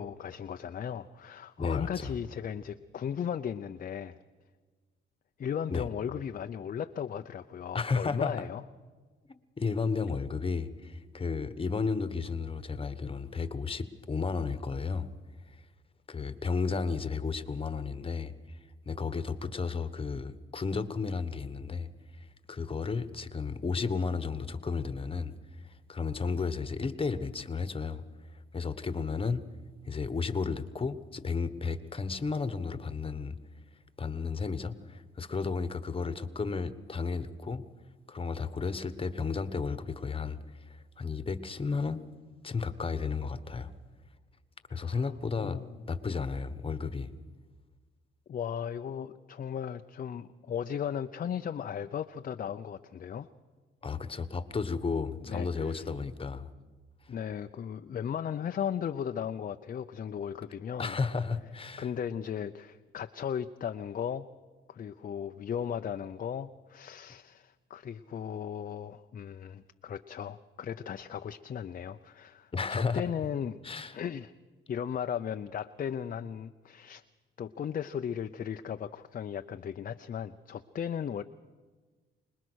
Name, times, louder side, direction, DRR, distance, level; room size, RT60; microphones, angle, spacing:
voice 1, 0.0-4.2 5.4-8.6 44.7-45.0 45.4-45.7 48.3-53.3 55.3-55.9 57.1-61.0 61.8-64.3 64.7-73.6 73.9-74.3 74.7-77.0 77.4-81.2, left 8 dB, 45° left, 8 dB, 0.6 m, -36 dB
voice 2, 1.6-2.1 5.7-5.8 7.7-8.3 9.3-15.1 15.5-15.6 16.1-18.6 18.8-21.9 22.2-25.3 25.9-28.0 28.5-29.4 29.8-33.4 34.0-37.6 38.1-40.4 40.7-42.0 42.4-43.7 44.7-45.6 45.9-47.1 53.8-56.5 60.8-61.9 72.5-73.0 73.6-74.0, left 4 dB, 25° left, 13 dB, 1.3 m, -33 dB
26.0 x 20.5 x 6.3 m, 1.4 s
cardioid pair, 90°, 20 cm